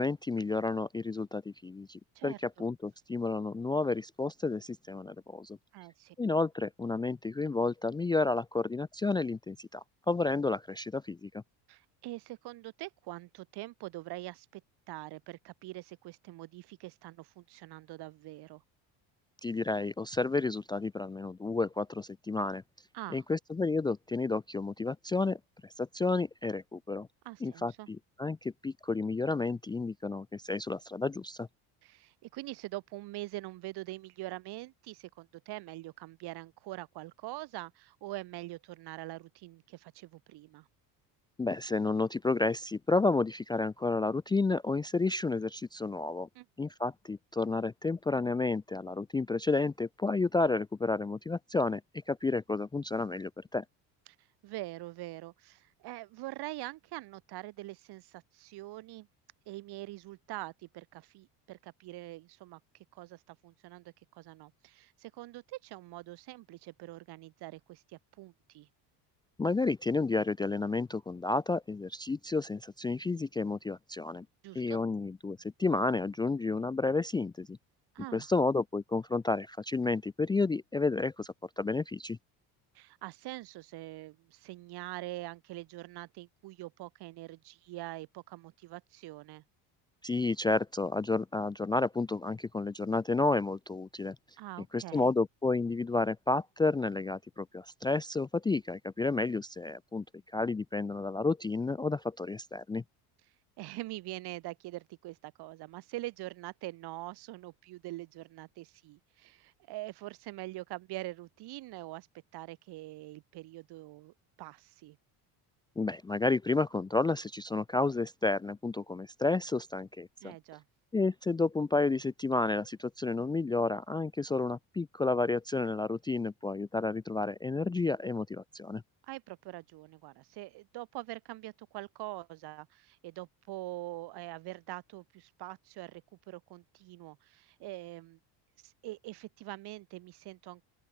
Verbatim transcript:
menti migliorano i risultati fisici, perché Certo. appunto stimolano nuove risposte del sistema nervoso. Eh sì. Inoltre, una mente coinvolta migliora la coordinazione e l'intensità, favorendo la crescita fisica. E secondo te quanto tempo dovrei aspettare per capire se queste modifiche stanno funzionando davvero? Ti direi, osserva i risultati per almeno due quattro settimane e in Ah, questo periodo tieni d'occhio motivazione, prestazioni e recupero. ha senso. Infatti, anche piccoli miglioramenti indicano che sei sulla strada giusta. E quindi se dopo un mese non vedo dei miglioramenti, secondo te è meglio cambiare ancora qualcosa o è meglio tornare alla routine che facevo prima? Beh, se non noti progressi, prova a modificare ancora la routine o inserisci un esercizio nuovo. Mm, Infatti, tornare temporaneamente alla routine precedente può aiutare a recuperare motivazione e capire cosa funziona meglio per te. vero, vero. Eh, vorrei anche annotare delle sensazioni e i miei risultati per, cafi- per capire, insomma, che cosa sta funzionando e che cosa no. Secondo te c'è un modo semplice per organizzare questi appunti? Magari tieni un diario di allenamento con data, esercizio, sensazioni fisiche e motivazione e Giusto? ogni due settimane aggiungi una breve sintesi. In Ah. questo modo puoi confrontare facilmente i periodi e vedere cosa porta benefici. Ha senso se segnare anche le giornate in cui ho poca energia e poca motivazione? Sì, certo, aggior- aggiornare appunto anche con le giornate no è molto utile. Ah, In questo okay. modo puoi individuare pattern legati proprio a stress o fatica e capire meglio se appunto i cali dipendono dalla routine o da fattori esterni. E mi viene da chiederti questa cosa, ma se le giornate no sono più delle giornate sì, è forse meglio cambiare routine o aspettare che il periodo passi? Beh, magari prima controlla se ci sono cause esterne, appunto come stress o stanchezza. Eh già. E se dopo un paio di settimane la situazione non migliora, anche solo una piccola variazione nella routine può aiutare a ritrovare energia e motivazione. Hai proprio ragione, guarda, se dopo aver cambiato qualcosa e dopo, ehm, aver dato più spazio al recupero continuo, ehm, s e effettivamente mi sento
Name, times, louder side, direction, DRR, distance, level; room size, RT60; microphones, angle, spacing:
voice 1, 0.0-5.6 6.2-11.4 19.4-22.6 23.1-25.4 25.8-27.1 27.4-31.5 41.4-46.3 46.6-51.8 52.1-53.6 69.4-74.2 74.5-77.6 78.1-82.2 90.0-94.2 94.7-100.0 100.3-102.8 115.8-120.3 120.9-128.8, left 3 dB, 10° left, 0.4 m, -31 dB
voice 2, 5.7-6.2 11.7-14.6 14.9-18.6 22.9-23.2 27.2-27.9 31.8-40.7 46.3-46.4 54.4-59.1 59.5-62.6 62.9-68.7 74.4-74.8 77.9-78.3 82.7-89.4 94.4-95.1 103.6-112.1 112.3-114.1 114.4-115.0 120.2-120.6 129.0-138.2 138.6-140.6, right 18 dB, 65° right, 2.8 m, -44 dB
open air
supercardioid pair, 105°, 41 cm